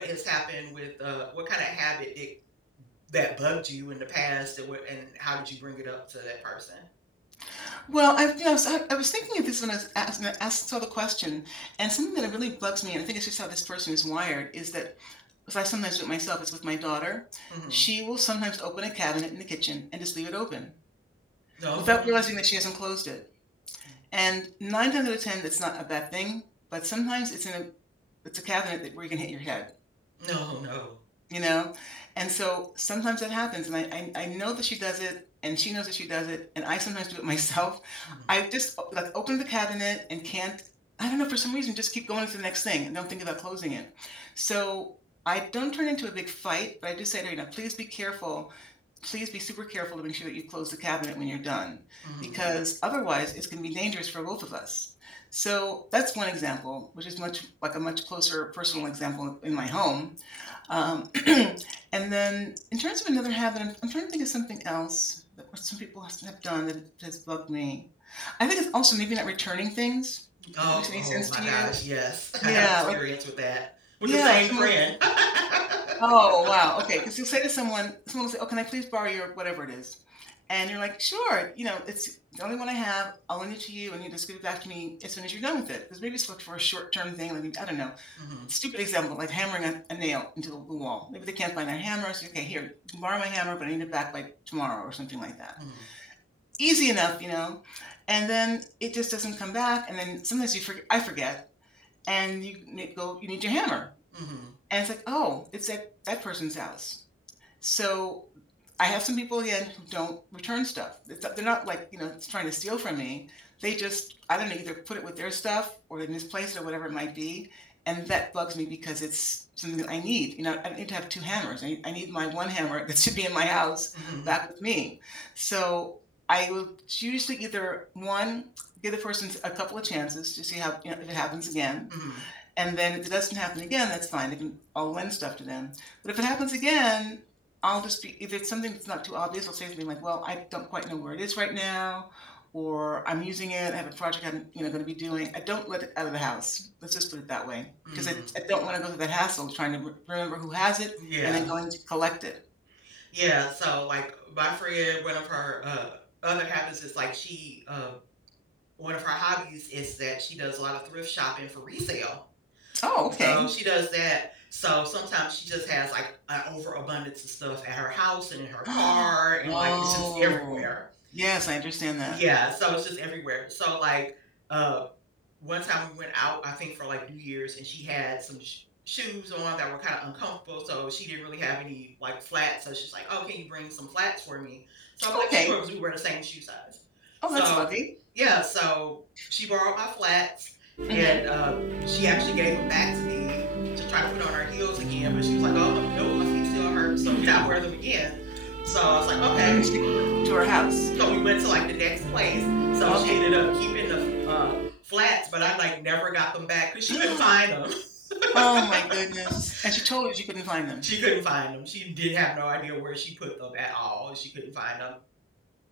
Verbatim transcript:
has happened with, uh what kinda habit did that bugged you in the past and where and how did you bring it up to that person? Well, I you know, so I I was thinking of this when I was asked when I asked saw the question, and something that really bugs me, and I think it's just how this person is wired, is that, as I sometimes do it myself, is with my daughter. Mhm. She will sometimes open a cabinet in the kitchen and just leave it open without Oh. realizing that she hasn't closed it. And nine times out of ten, that's not a bad thing, but sometimes it's in a it's a cabinet that where you can hit your head, No, no. you know? And so sometimes that happens, and I I I know that she does it, and she knows that she does it, and I sometimes do it myself. Mhm. I just, o like, open the cabinet and can't I don't know, for some reason, just keep going to the next thing and don't think about closing it. So, I don't turn into a big fight, but I do say to her, you know, "Please be careful. Please be super careful to make sure that you close the cabinet when you're done, Mhm. because otherwise it's gonna be dangerous for both of us." So, that's one example, which is much like a much closer personal example in my home. Um, and then in terms of another habit, I'm I'm trying to think of something else that what some people has have done that has bugged me. I think it's also maybe not returning things. If that makes Oh, any oh sense my to you? gosh, yes. I have Yeah, like experience with that. With the yeah, same someone friend. oh, wow, okay, 'cause you'll say to someone someone will say, "Oh, can I please borrow your" whatever it is, and you're like, "Sure, you know, it's the only one I have, I'll lend it to you, and you just give it back to me as soon as you're done with it." 'Cause maybe it's looked for a short-term thing, like, I don't know, Mhm. stupid example, like hammering a a nail into the the wall. Maybe they can't find their hammer, so, "Okay, here, you can borrow my hammer, but I need it back by tomorrow," or something like that. Mhm. Easy enough, you know? And then it just doesn't come back, and then sometimes you forg I forget, and you ne go you need your hammer. Mhm. And it's like, "Oh, it's at that person's house." So, I have some people, again, who don't return stuff. It's not they're not, like, you know, trying to steal from me. They just, I don't know, either put it with their stuff or they misplaced it or whatever it might be, and that bugs me because it's something that I need. You know, I don't need to have two hammers. I need I need my one hammer that should be in my house Mhm. back with me. So, I will usually either, one, give the person a couple of chances to see how you know, if it happens again, Mhm. and then if it doesn't happen again, that's fine. They can I'll lend stuff to them. But if it happens again, I'll just be if it's something that's not too obvious, I'll say something like, "Well, I don't quite know where it is right now," or, "I'm using it, I have a project I'm, you know, gonna be doing." I don't let it out of the house. Let's just put it that way, 'cause I Mhm. I don't wanna go through that hassle of trying to re remember who has it and then Yeah. going to collect it. Yeah, so, like, my friend, one of her, uh, other habits is, like, she, uh one of her hobbies is that she does a lot of thrift shopping for resale. Oh, So, okay. she does that. So, sometimes she just has, like, an overabundance of stuff at her house and in her car, and, like, it's just Oh. everywhere. Yes, I understand that. Yeah, so it's just everywhere. So, like, uh, one time we went out, I think for, like, New Year's, and she had some sh shoes on that were kinda uncomfortable, so she didn't really have any, like, flats, so she's like, "Oh, can you bring some flats for me?" So I'm like, "Sure," Okay. 'cause we wear the same shoe size. Oh, that's So lovely. yeah, so she borrowed my flats, and, Mhm. uh, she actually gave 'em back to me to try to put on her heels again, but she was like, "Oh, no, my feet still hurt, so we gotta wear them again." So I was like, And then "Okay." she took them to her house. So we went to, like, the next place, so she Okay. ended up keeping the, uh, flats, but I, like, never got them back 'cause she couldn't find 'em. Oh my goodness. And she told you she couldn't find them? She couldn't find 'em. She did have no idea where she put them at all, she couldn't find 'em.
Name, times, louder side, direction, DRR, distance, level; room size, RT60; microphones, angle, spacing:
voice 1, 0.0-2.3 3.1-6.8 17.5-17.8 21.6-22.1 23.9-24.0 30.2-30.9 38.2-38.3 52.0-52.4 70.4-73.6 74.0-76.0 88.2-88.5 95.6-95.8 104.1-104.5 124.0-124.3 131.9-132.3 147.9-148.3 151.1-151.5 152.8-155.9 156.2-157.9 158.8-162.2 162.6-162.8 163.2-166.0 166.3-170.8 171.1-171.2 172.1-174.0 174.5-174.8 175.4-178.5 178.9-186.6 187.4-187.6 188.2-188.9 189.3-190.5 190.9-191.5 191.8-193.4 193.8-199.7 201.0-208.6 209.5-209.9 210.8-214.9, right 3 dB, 65° right, 0 dB, 6.3 m, -28 dB
voice 2, 7.4-15.2 15.5-20.7 21.6-23.2 23.8-26.4 26.7-27.6 28.4-29.7 31.3-35.1 35.4-40.5 41.0-44.9 45.3-48.7 49.0-70.2 70.6-71.7 72.4-72.9 74.0-74.7 76.0-88.2 88.5-96.1 96.6-101.4 102.0-103.9 104.7-105.8 106.0-107.0 107.6-108.2 108.8-114.0 114.3-125.9 126.3-128.5 128.8-137.2 137.6-150.9 151.2-152.3 162.7-163.5 168.6-169.1 169.4-170.7 171.1-172.2 185.1-185.6 187.2-187.8 189.2-189.3 190.9-191.2 199.4-200.9 202.9-203.2 206.9-207.3 208.3-210.9, equal, 5° left, 1 dB, 2.7 m, -30 dB
sound 1, 190.8-204.7, right 3 dB, 40° right, 0.5 m, -27 dB
15.5 x 12.0 x 2.3 m, 0.30 s
head